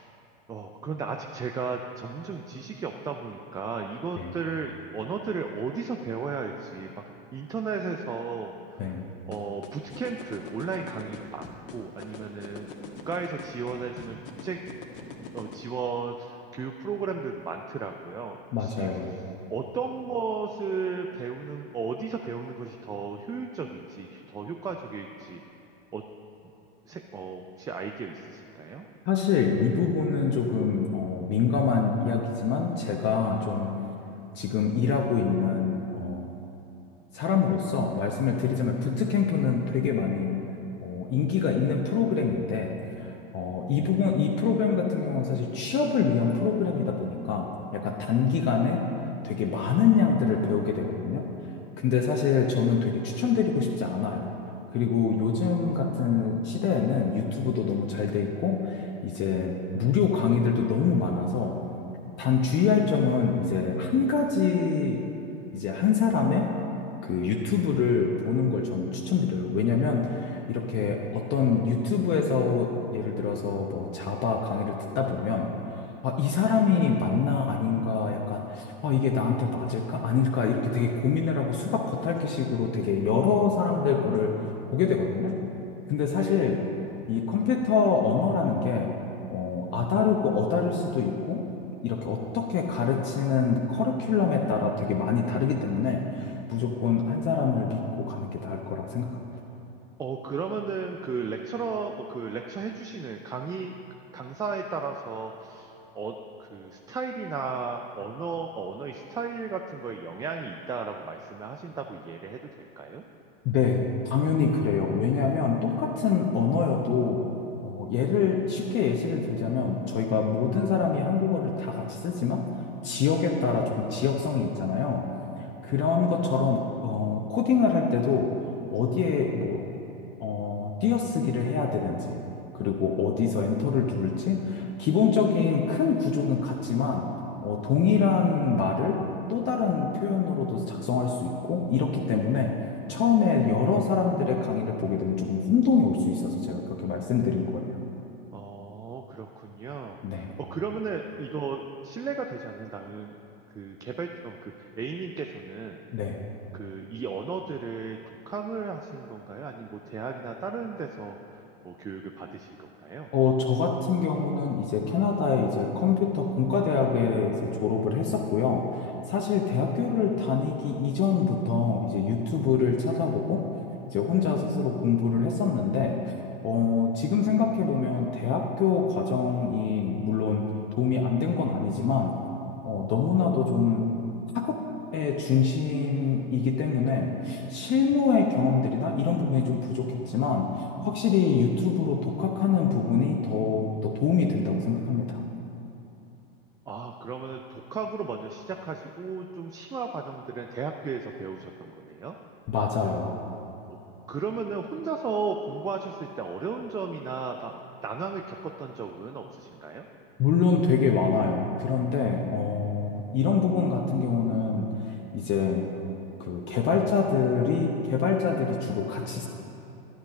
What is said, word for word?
어, 그런데 아직 제가 전문적인 지식이 없다 보니까 네. 이것들을, 언어들을 어디서 배워야 할지, 막 인터넷에서 네. 어, 부트캠프, 온라인 강의 많고, 아니면은 국가에서 지원해주는 국제 어, 지원 교육 프로그램들 많더라고요. 혹시 맞아요. 어떤 것을 배우는, 어디서 배우는 것이 더 효율적일지, 더 효과적일지, 어, 세- 어, 혹시 아이디어 있으실까요? 사실 이 부분은 조금 어, 민감한 이야기지만 제가 좀 지금 일하고 있는 어, 사람으로서 말씀을 드리자면 부트캠프는 되게 많이 어, 인기가 있는 프로그램인데 어, 이 부분, 이 프로그램 같은 경우는 사실 취업을 위한 프로그램이다 보니까 약간 단기간에 되게 많은 양들을 배우게 되거든요. 근데 사실 저는 되게 추천드리고 싶지 않아요. 그리고 요즘 같은 시대에는 유튜브도 너무 잘 돼 있고 이제 무료 강의들도 너무 많아서 단 주의할 점은 이제 한 가지 이제 한 사람의 그 유튜브를 보는 걸 저는 추천드려요. 왜냐면 이렇게 어떤 유튜브에서 예를 들어서 뭐 자바 강의를 듣다 보면 아, 이 사람이 맞나 아닌가 약간 아, 이게 나한테 맞을까 아닐까 이렇게 되게 고민을 하고 수박 겉핥기식으로 되게 여러 사람들 거를 보게 되거든요. 근데 사실 이 컴퓨터 언어라는 게 어, 아다르고 어다를 수도 있고 이렇게 어떻게 가르치는 커리큘럼에 따라 되게 많이 다르기 때문에 무조건 한 사람을 믿고 가는 게 나을 거라 생각합니다. 어, 그러면은 그 렉처러, 어, 그 렉처 해주시는 강의, 강사에 따라서, 어, 그 스타일이나 언어, 어, 언어의 스타일 같은 거에 영향이 있다라고 말씀을 하신다고 이해를 해도 될까요? 네, 당연히 그래요. 왜냐하면 똑같은 언어여도 어, 예를 쉽게 예시를 들자면 저희가 모든 사람이 한국어를 다 같이 쓰지만 지역에 따라 좀 지역성이 있잖아요. 그런 것처럼 어, 코딩을 할 때도 어디에 뭐, 어, 띄어쓰기를 해야 되는지 그리고 어디서 엔터를 누를지 기본적인 큰 구조는 같지만 어, 동일한 말을 또 다른 표현으로도 작성할 수 있고 이렇기 때문에 처음에 여러 사람들의 강의를 보게 되면 조금 혼동이 올 수 있어서 제가 그렇게 말씀드린 거예요. 어, 그렇군요. 네. 어, 그러면은 이거 실례가 되지 않는다면 그 개발, 어, 그 A님께서는 네. 그 이 언어들을 독학을 하시는 건가요? 아니면 뭐 대학이나 다른 데서 뭐 교육을 받으실 건가요? 어, 저 같은 경우는 이제 캐나다의 이제 컴퓨터 공과대학에 이제 졸업을 했었고요. 사실 대학교를 다니기 이전부터 이제 유튜브를 찾아보고 이제 혼자 스스로 공부를 했었는데, 어, 지금 생각해보면 대학교 과정이 물론 도움이 안 된 건 아니지만, 어, 너무나도 좀 학업의 중심이기 때문에 실무의 경험들이나 이런 부분이 좀 부족했지만, 확실히 유튜브로 독학하는 부분이 더, 더 도움이 된다고 생각합니다. 아, 그러면 독학으로 먼저 시작하시고 좀 심화 과정들은 대학교에서 배우셨던 거네요? 맞아요. 어, 그러면은 혼자서 공부하셨을 때 어려운 점이나 막 난항을 겪었던 적은 없으신가요? 물론 되게 많아요. 그런데, 어, 이런 부분 같은 경우는 이제 그 개발자들이, 개발자들이 주로 같이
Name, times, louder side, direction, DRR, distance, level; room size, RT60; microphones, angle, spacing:
voice 1, 0.5-7.0 7.3-9.0 9.3-12.7 13.1-14.6 15.3-19.2 19.5-25.4 25.9-26.0 26.9-28.9 86.2-86.5 100.0-103.7 104.1-106.1 106.4-113.0 125.4-125.7 148.3-153.1 153.5-155.8 156.5-158.0 158.3-163.1 173.9-174.6 196.7-202.2 204.1-207.6 207.8-209.9, right 5 dB, 10° right, 3 dB, 0.4 m, -35 dB
sound 1, 9.3-15.5, left 6 dB, 65° left, 1.5 m, -40 dB
voice 2, 18.5-19.1 29.1-33.7 34.3-36.3 37.1-40.4 40.8-42.7 43.0-48.8 49.2-51.3 51.8-54.3 54.7-61.5 62.2-65.0 65.5-66.5 67.0-84.3 84.7-85.4 85.9-86.6 87.1-88.9 89.3-91.4 91.8-99.1 113.4-117.2 117.6-122.5 122.8-125.0 125.6-128.3 128.7-129.6 130.2-132.2 132.5-137.1 137.4-139.0 139.3-142.5 142.9-147.8 150.0-150.3 155.9-156.2 163.1-173.4 173.9-176.0 176.4-180.5 180.8-182.1 182.6-183.9 184.3-184.6 184.9-195.2 202.5-203.1 210.2-214.7 215.1-215.6 216.2-219.3, left 6 dB, 35° left, 1 dB, 1.0 m, -25 dB
11.5 x 9.2 x 5.2 m, 2.9 s
figure-of-eight pair, 95°, 30 cm